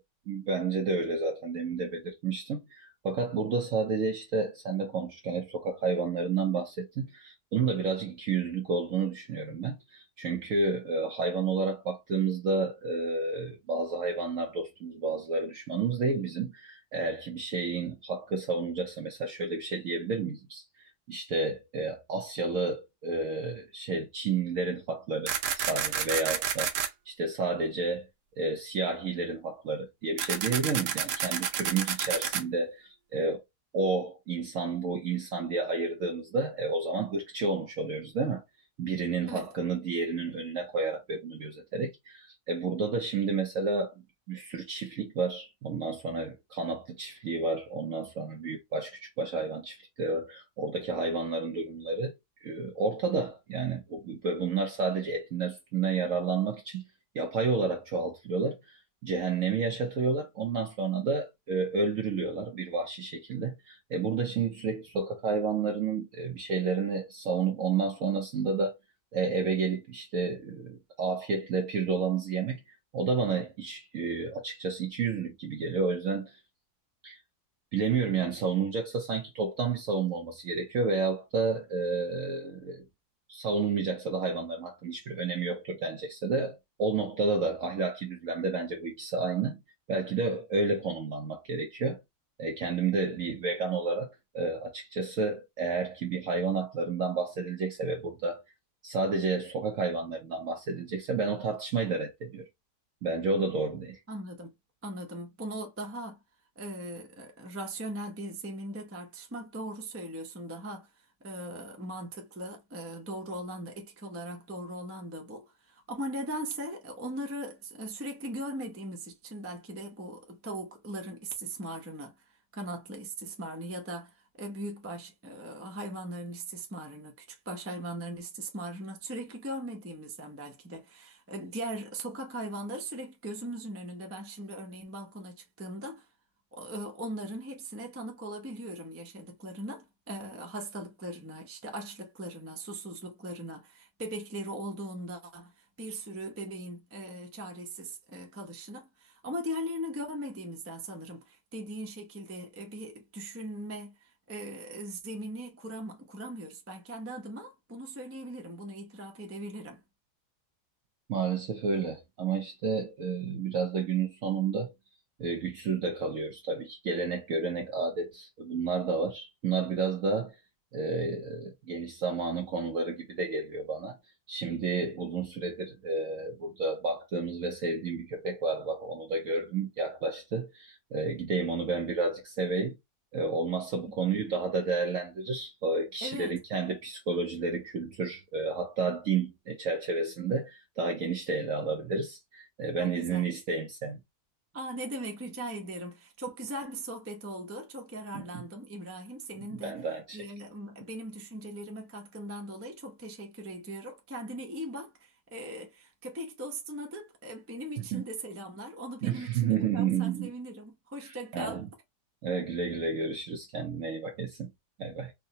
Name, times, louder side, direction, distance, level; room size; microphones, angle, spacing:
voice 1, 0.3-28.1 28.4-33.4 33.7-38.4 38.8-43.9 44.3-52.1 52.4-56.9 57.1-68.8 69.1-76.4 77.0-77.2 77.7-82.8 83.3-89.6 89.9-92.0 92.4-98.4 98.8-102.5 103.0-104.0 161.1-164.7 165.2-170.3 170.7-174.0 174.3-182.8 183.1-194.0 198.1-198.4 199.5-200.3 207.8-208.0 209.0-210.3 211.0-211.7 212.2-214.5 214.8-215.1, right 4 dB, 60° right, 1.0 m, -31 dB
sound 1, 25.3-26.9 30.2-32.4, right 8 dB, 80° right, 1.2 m, -29 dB
voice 2, 104.1-104.5 104.8-106.2 106.6-110.9 111.2-122.1 122.5-136.1 136.5-145.5 145.8-159.8 183.9-184.0 186.0-186.4 192.8-193.3 194.5-199.8 200.1-211.6, right 1 dB, 20° right, 0.3 m, -39 dB
4.7 x 2.0 x 2.7 m
omnidirectional pair, 1.7 m